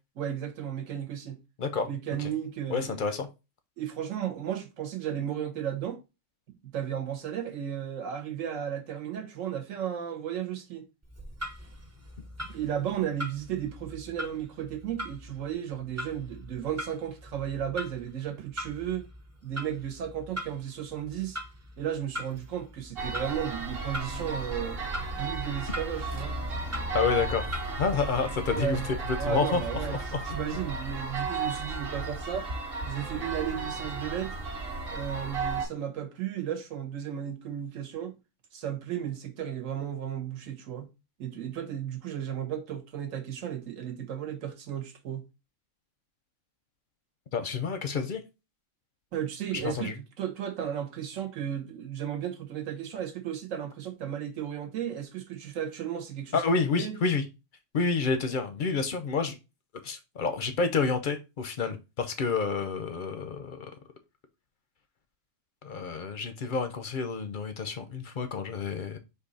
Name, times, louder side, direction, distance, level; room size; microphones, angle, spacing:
voice 1, 0.2-1.4 1.8-3.0 3.8-6.0 6.5-10.8 12.4-19.0 19.4-21.4 21.8-24.8 25.2-26.4 28.5-28.9 29.2-32.5 32.8-34.4 34.9-38.1 38.5-40.9 41.2-45.3 49.1-56.4 56.8-57.0, right 10 dB, 80° right, 1.3 m, -34 dB
voice 2, 2.7-3.3 26.9-28.8 29.2-29.6 29.9-30.4 47.3-48.2 49.6-49.9 56.3-57.2 57.7-59.4 59.8-63.7 65.6-69.0, left 5 dB, 55° left, 0.6 m, -29 dB
Clock, 11.0-28.2, equal, 20° right, 0.4 m, -42 dB
sound 1, 23.0-35.7, right 3 dB, 50° right, 1.0 m, -34 dB
4.5 x 2.8 x 3.9 m
omnidirectional pair, 1.3 m